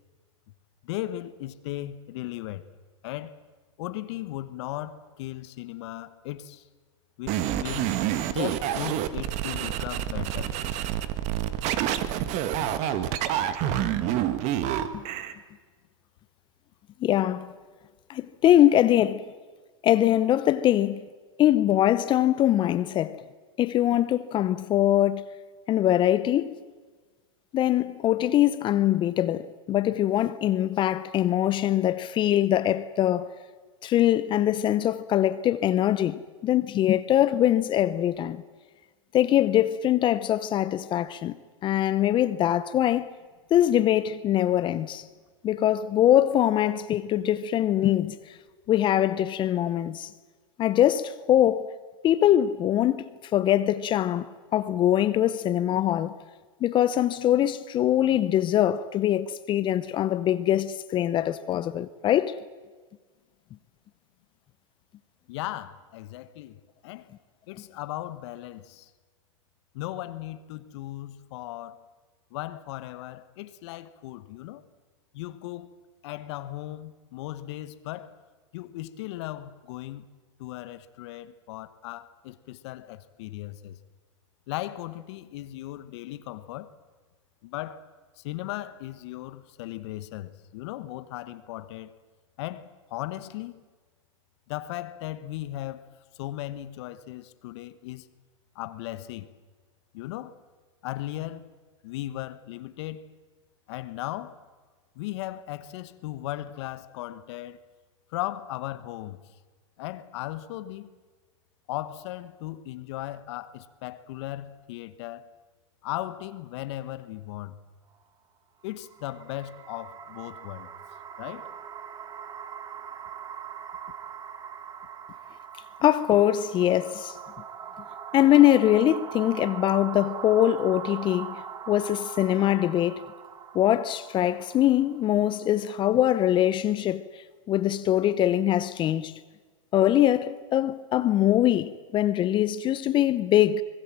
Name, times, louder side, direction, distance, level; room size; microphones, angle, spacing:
voice 1, 0.8-2.6 3.0-3.4 3.8-6.6 7.2-7.9 8.3-10.5 65.3-67.1 67.5-68.9 69.7-71.8 72.3-74.6 75.1-75.7 76.0-78.2 78.5-80.1 80.4-83.8 84.5-86.7 87.4-87.9 88.2-91.9 92.4-93.6 94.5-95.9 96.2-98.1 98.5-99.3 99.9-100.3 100.8-101.5 101.8-103.0 103.7-104.4 104.9-107.6 108.1-109.2 109.8-110.9 111.7-115.3 115.8-117.6 118.6-120.7 121.2-121.5, left 15 dB, 60° left, 1.3 m, -37 dB
sound 1, 7.3-15.3, right 11 dB, 45° right, 1.6 m, -28 dB
voice 2, 17.0-17.5 18.1-19.3 19.8-21.1 21.4-23.2 23.6-25.3 25.7-26.6 27.5-33.3 33.8-38.4 39.1-41.3 41.6-43.1 43.5-45.0 45.4-48.2 48.7-50.1 50.6-51.7 52.0-53.0 53.3-56.2 56.6-62.4 125.8-127.1 128.1-133.0 133.5-139.1 139.7-143.6, left 12 dB, 30° left, 0.8 m, -23 dB
sound 2, 118.7-135.9, right 8 dB, 25° right, 1.3 m, -41 dB
25.0 x 21.0 x 7.5 m
hypercardioid pair, 120°, 17 cm